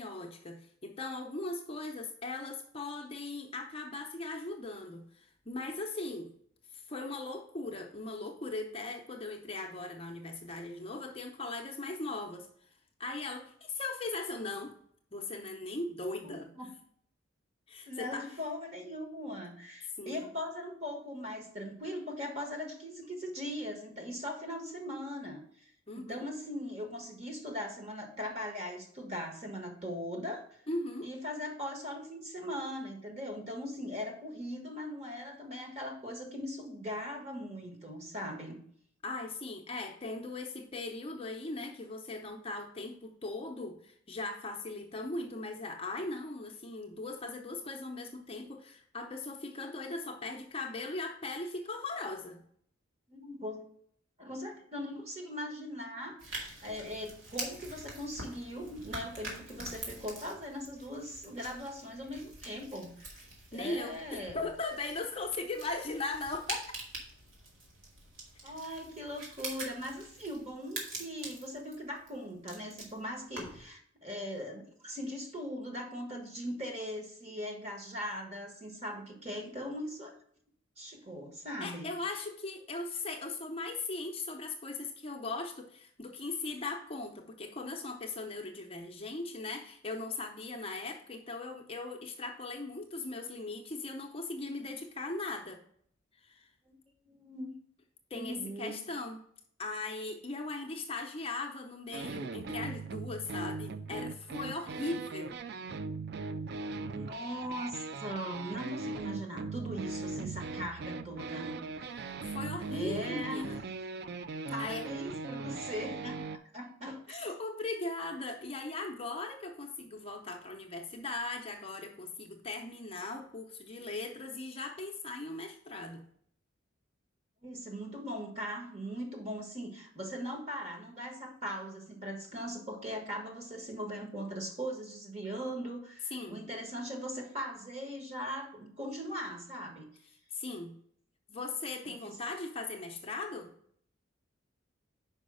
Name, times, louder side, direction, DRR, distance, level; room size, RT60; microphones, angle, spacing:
voice 1, 0.0-6.3 6.7-12.5 13.0-14.8 15.1-16.5 17.7-18.3 20.0-20.2 25.9-26.3 30.7-31.1 39.0-52.4 63.5-66.7 68.4-68.5 81.6-95.6 96.2-96.5 98.1-99.2 99.6-105.4 112.2-113.6 114.6-114.8 117.1-126.1 136.1-136.4 140.3-140.7 141.3-143.5, left 3 dB, 30° left, 2 dB, 0.6 m, -39 dB
voice 2, 16.2-16.7 17.9-25.7 26.0-30.4 31.0-38.6 53.1-53.6 54.2-63.1 63.5-64.4 68.4-80.1 80.8-81.9 96.7-96.8 97.0-97.5 98.1-98.8 106.9-111.6 112.7-113.5 114.5-116.2 116.5-117.2 127.4-139.9 142.0-142.2, equal, 30° right, 3 dB, 1.4 m, -40 dB
sound 1, 56.2-73.7, right 2 dB, 80° right, 2.2 m, -45 dB
sound 2, 101.9-116.4, right 3 dB, 50° right, 0.3 m, -39 dB
5.4 x 5.0 x 6.2 m, 0.63 s
head